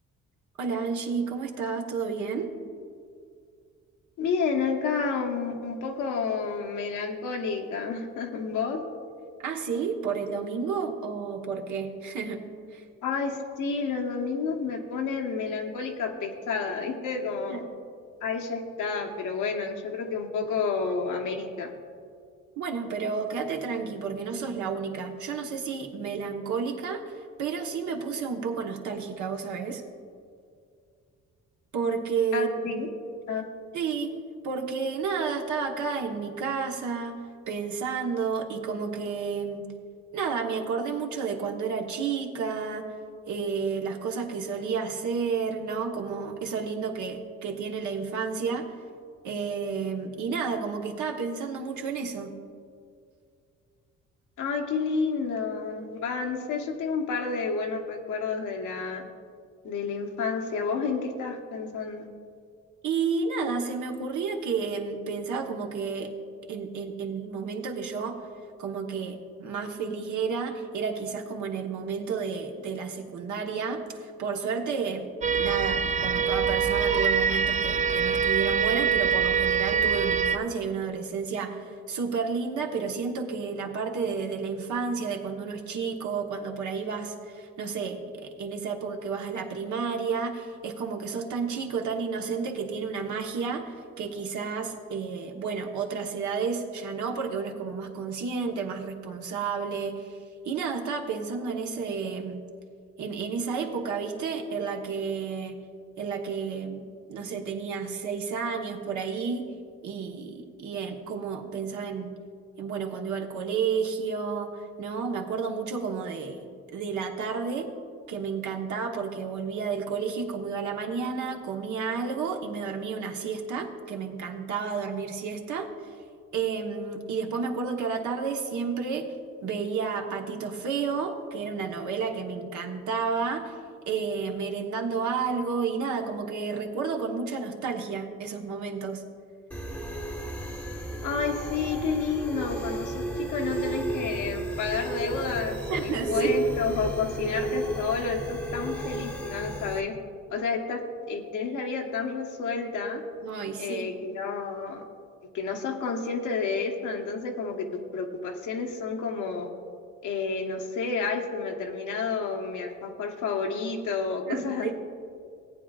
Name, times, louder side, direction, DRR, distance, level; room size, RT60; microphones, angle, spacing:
voice 1, 0.6-2.5 9.4-12.4 12.7-12.8 17.5-17.6 22.6-27.1 27.4-29.8 31.7-32.8 33.7-34.2 34.4-39.7 40.1-42.9 43.3-48.7 49.2-52.4 62.8-66.1 66.5-68.3 68.6-100.1 100.4-102.4 103.0-105.6 106.0-109.5 109.8-112.1 112.6-116.4 116.7-117.7 118.1-125.7 126.3-129.1 129.4-133.5 133.9-139.0 145.7-146.3 153.2-153.9 164.3-164.7, right 5 dB, 75° right, 2 dB, 1.2 m, -31 dB
voice 2, 4.2-8.8 13.0-17.6 18.2-21.7 32.3-32.9 33.3-33.5 54.4-59.0 59.6-62.1 141.0-149.9 150.3-150.8 151.1-153.0 153.6-154.8 155.3-159.5 160.0-164.8, left 5 dB, 85° left, 1 dB, 1.2 m, -30 dB
sound 1, 75.2-80.4, right 6 dB, 25° right, 0.5 m, -24 dB
sound 2, 139.5-149.8, right 2 dB, 5° left, 0.9 m, -32 dB
18.0 x 8.7 x 2.4 m, 2.3 s
cardioid pair, 90°, 30 cm